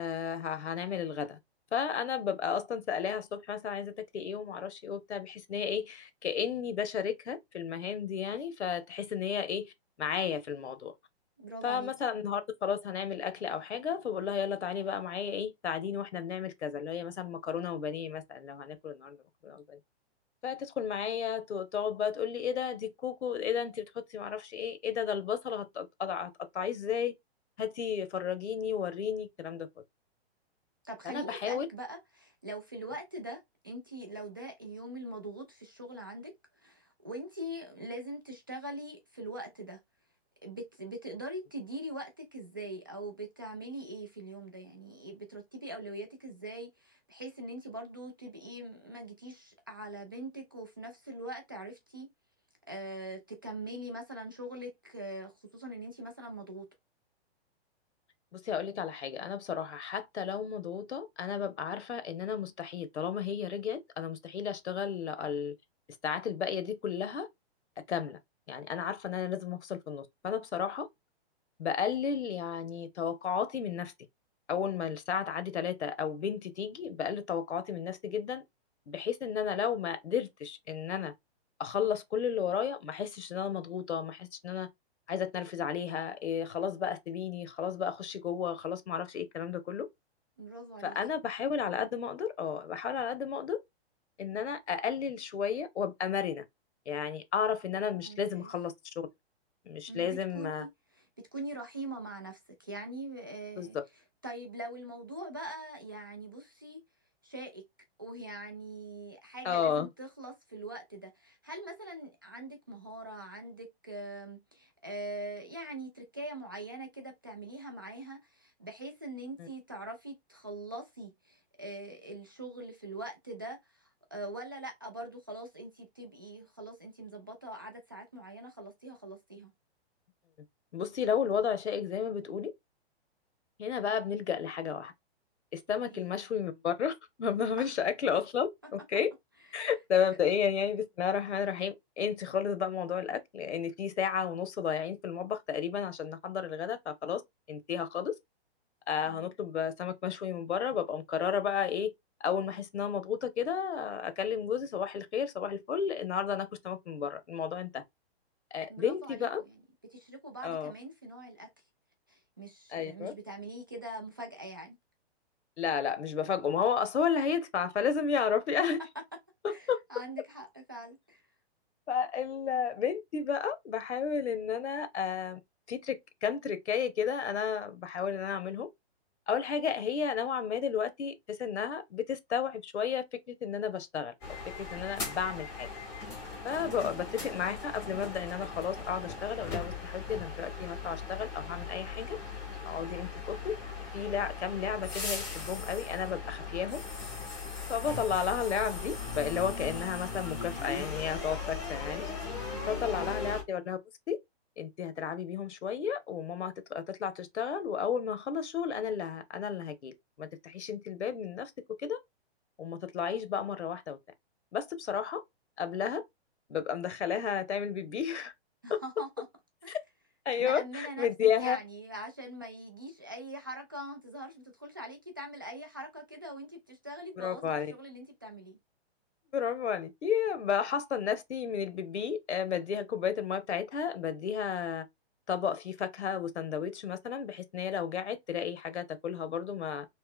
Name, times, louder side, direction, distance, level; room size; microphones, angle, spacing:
voice 1, 0.0-1.4 1.7-9.7 10.0-10.9 11.6-19.2 19.4-19.8 20.4-27.1 27.6-29.7 31.0-31.7 58.3-65.5 66.0-67.3 67.9-68.2 68.5-70.9 71.6-73.9 74.5-78.4 78.9-81.1 81.6-84.7 85.1-89.9 90.8-93.6 94.2-96.4 96.9-99.1 99.7-100.7 103.6-103.8 109.4-109.9 119.4-119.5 130.7-132.5 133.6-134.9 135.5-136.9 137.2-139.1 139.5-147.2 147.5-148.2 148.9-151.9 152.2-157.8 158.5-159.4 160.4-160.7 162.7-163.1 165.6-168.8 169.4-169.8 171.9-175.4 175.7-178.7 179.3-184.1 184.6-185.7 186.4-192.2 192.6-193.6 193.9-196.8 197.7-202.1 202.7-203.8 204.1-204.2 204.6-211.5 211.8-212.0 212.6-214.0 214.5-215.2 215.6-216.0 216.5-218.3 218.7-218.8 219.7-219.8 220.2-221.6 227.2-227.7 229.3-234.9 235.3-239.8, left 7 dB, 90° left, 1.1 m, -33 dB
voice 2, 11.4-11.9 30.8-36.3 36.6-39.8 40.4-52.1 52.7-56.7 90.4-91.0 98.0-98.5 99.9-100.7 101.3-103.8 104.2-106.8 107.2-107.6 108.0-129.5 135.7-136.1 137.6-137.7 139.6-139.7 149.0-149.3 158.7-159.6 159.9-161.5 162.1-164.8 169.5-171.2 186.6-187.1 202.4-203.1 218.6-219.2 219.6-219.8 220.3-228.6, right 1 dB, 20° right, 0.3 m, -43 dB
sound 1, 184.2-203.4, left 5 dB, 10° left, 0.8 m, -39 dB
3.2 x 2.9 x 3.6 m
hypercardioid pair, 170°, 33 cm